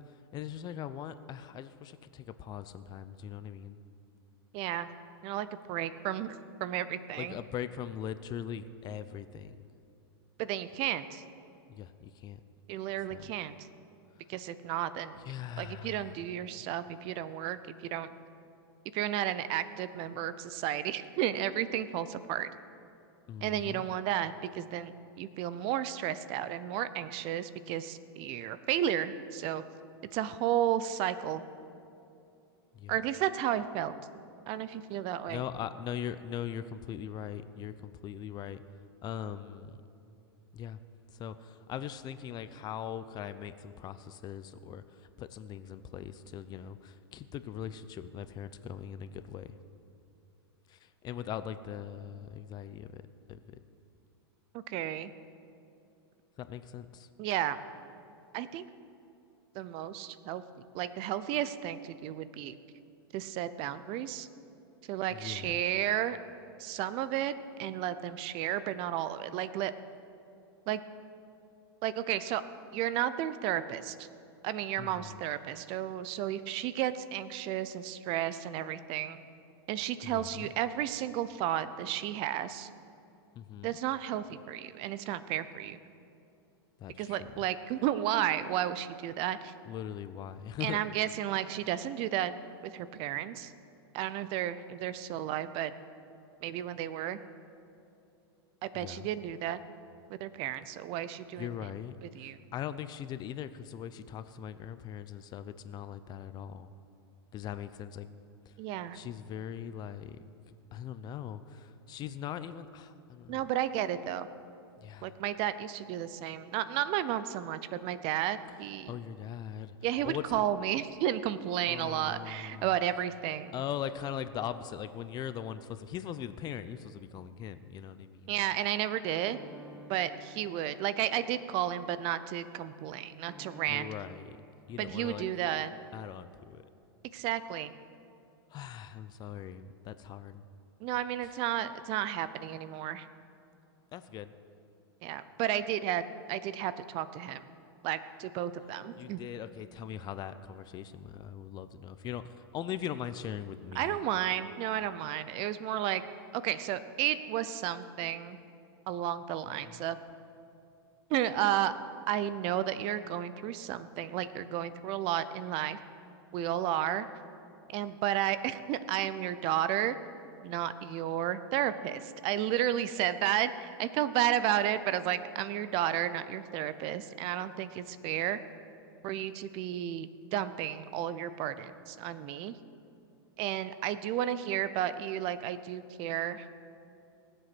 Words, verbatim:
And it's just like I want, I just wish I could take a pause sometimes, you know what I mean? Yeah, you know, like a break from from everything. Like a break from literally everything. But then you can't. Yeah, you can't. You literally can't. Because if not, then, yeah. like, if you don't do your stuff, if you don't work, if you don't, if you're not an active member of society, everything falls apart. Mm-hmm. And then you don't want that, because then you feel more stressed out and more anxious because you're a failure. So it's a whole cycle. Yeah. Or at least that's how I felt. I don't know if you feel that way. No, uh, no, you're no, you're completely right. You're completely right. Um, yeah. So I was just thinking, like, how could I make some processes or put some things in place to, you know, keep the relationship with my parents going in a good way, and without like the anxiety of it. Of it. Okay. Does that make sense? Yeah, I think the most healthy, like the healthiest thing to do would be to set boundaries, to like yeah. share some of it and let them share, but not all of it. Like let, like, like okay, so you're not their therapist. I mean, your mom's therapist. So, so if she gets anxious and stressed and everything, and she tells you every single thought that she has, mm-hmm. that's not healthy for you, and it's not fair for you. That's because true. like, like, why? Why would she do that? Literally, why? And I'm guessing like she doesn't do that with her parents. I don't know if they're if they're still alive, but maybe when they were, I bet yeah. she didn't do that with her parents. So why is she doing You're right. it with you? I don't think she did either, because the way she talks to my grandparents and stuff, it's not like that at all. Does that make sense? Like, yeah, she's very like, I don't know. She's not even. No, but I get it though. Yeah. Like my dad used to do the same. Not not my mom so much, but my dad. He, oh, your dad. Yeah, he well, would call the... me and complain oh. a lot about everything. Oh, like kind of like the opposite. Like when you're the one supposed to, he's supposed to be the parent. You're supposed to be calling him. You know what I mean? Yeah, and I never did. But he would. Like, I, I did call him, but not to complain, not to rant. Right. You but he would like do that. Add on to it. Exactly. I'm sorry. That's hard. No, I mean, it's not It's not happening anymore. That's good. Yeah, but I did have, I did have to talk to him. Like, to both of them. You did? Okay, tell me how that conversation went. I would love to know. If you don't, only if you don't mind sharing with me. I don't mind. No, I don't mind. It was more like, okay, so it was something along the lines of, uh, I know that you're going through something, like you're going through a lot in life. We all are. And, but I, I am your daughter, not your therapist. I literally said that. I felt bad about it, but I was like, I'm your daughter, not your therapist. And I don't think it's fair for you to be dumping all of your burdens on me. And I do want to hear about you. Like, I do care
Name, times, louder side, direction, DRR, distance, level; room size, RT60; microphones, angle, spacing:
voice 1, 0.3-3.8 7.2-9.6 11.7-12.4 13.1-13.3 15.2-16.1 23.3-23.8 32.7-32.9 35.3-38.6 39.0-39.8 40.5-40.8 41.1-49.6 50.7-53.0 53.3-53.4 56.4-57.1 65.1-65.6 74.8-75.2 80.0-80.5 83.4-83.7 86.8-87.3 89.6-90.8 98.7-99.1 101.4-106.7 107.3-108.1 108.5-108.6 108.9-110.2 110.5-113.5 114.8-115.1 118.9-119.7 120.0-120.5 121.7-122.7 123.5-128.3 133.7-134.4 134.7-135.3 135.9-136.6 138.5-140.4 141.2-141.4 143.9-144.3 149.0-154.0 159.6-159.8, left 9 dB, 30° left, 12 dB, 0.6 m, -41 dB
voice 2, 4.5-4.9 5.2-7.4 10.4-11.2 12.7-13.6 14.3-15.2 15.6-18.1 18.9-22.5 23.4-29.6 30.1-31.4 32.9-33.9 34.5-35.4 54.5-55.1 57.2-57.6 58.3-58.7 59.5-60.4 60.7-62.5 63.1-64.3 64.9-66.2 66.6-69.7 70.7-70.8 71.8-72.4 72.7-74.1 74.4-79.2 79.7-82.7 83.6-85.8 87.0-89.5 90.6-92.3 92.6-93.5 93.9-95.7 96.4-97.2 98.6-99.6 100.1-101.5 102.0-102.4 108.6-109.0 113.3-114.3 115.0-118.9 119.8-123.5 128.3-129.4 129.9-133.9 134.8-135.7 137.1-137.7 140.8-143.1 145.0-146.0 146.3-147.4 147.8-149.2 153.7-156.0 156.3-158.4 158.9-160.0 161.1-161.7 162.1-165.8 166.3-167.1 167.7-170.0 170.4-178.4 179.0-182.5 183.4-186.5, right 12 dB, 45° right, 14 dB, 0.6 m, -32 dB
sound 1, 129.1-136.3, right 1 dB, 10° right, 2.0 m, -55 dB
18.5 x 7.8 x 6.2 m, 2.7 s
hypercardioid pair, 115°, 14 cm